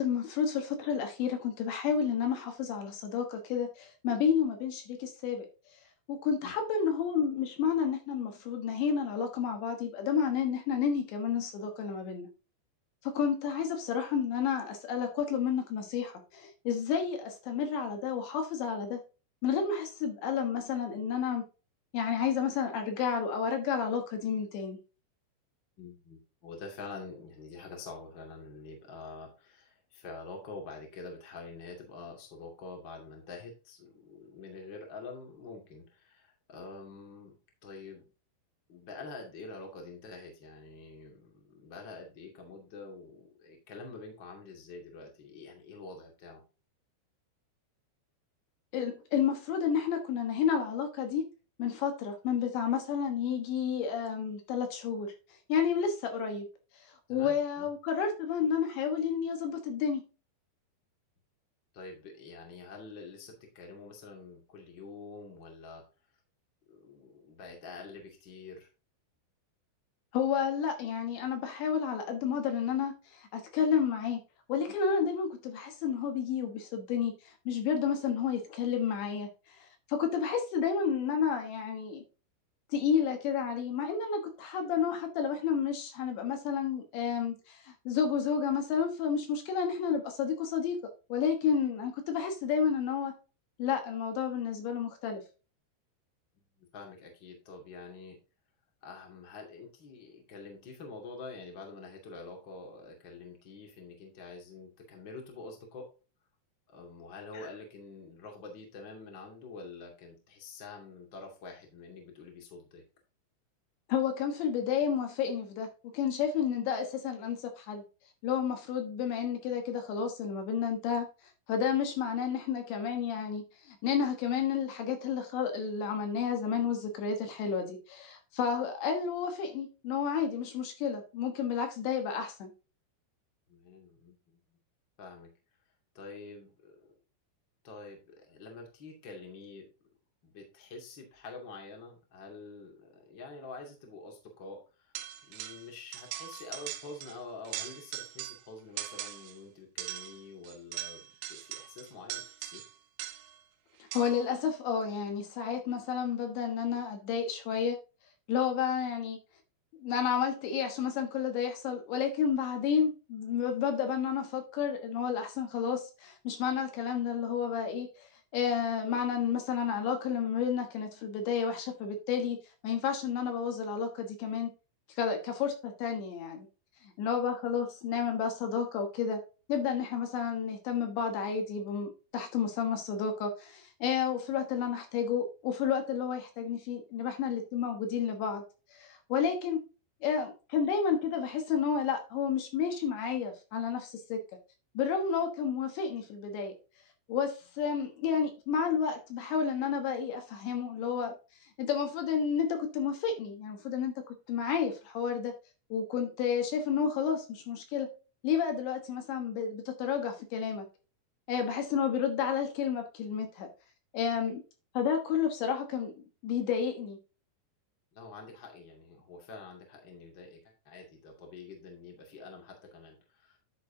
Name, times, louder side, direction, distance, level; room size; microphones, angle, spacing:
voice 1, 0.0-5.5 6.1-12.3 13.0-19.0 19.4-21.4 21.9-24.8 48.7-51.2 51.6-55.1 55.5-56.5 56.8-60.0 70.1-74.2 74.5-79.3 79.6-82.0 82.7-90.8 91.1-93.1 93.6-95.2 113.9-115.7 115.9-117.8 118.2-121.1 121.5-132.5 153.9-157.8 158.3-159.2 159.8-172.4 172.6-174.5 175.0-176.5 176.8-179.2 179.5-188.4 188.7-189.6 190.0-194.2 194.8-196.5 197.1-201.1 201.6-205.3 205.7-207.9 208.2-210.7 211.3-213.5 213.9-214.4 214.8-217.0, left 7 dB, 75° left, 3.4 m, -31 dB
voice 2, 25.8-37.3 37.6-38.1 38.7-46.4 57.1-57.7 61.7-65.8 66.7-68.7 96.4-98.2 98.8-105.8 106.7-112.8 133.5-134.6 135.0-135.3 135.9-136.9 137.6-139.6 140.2-151.0 151.3-152.6 217.9-223.4, left 3 dB, 35° left, 2.2 m, -47 dB
sound 1, 145.0-145.7 145.9-147.2 147.4-148.5 148.8-149.4 149.8-153.4 153.9-154.3, right 12 dB, 80° right, 2.4 m, -41 dB
10.5 x 6.9 x 2.7 m
omnidirectional pair, 5.5 m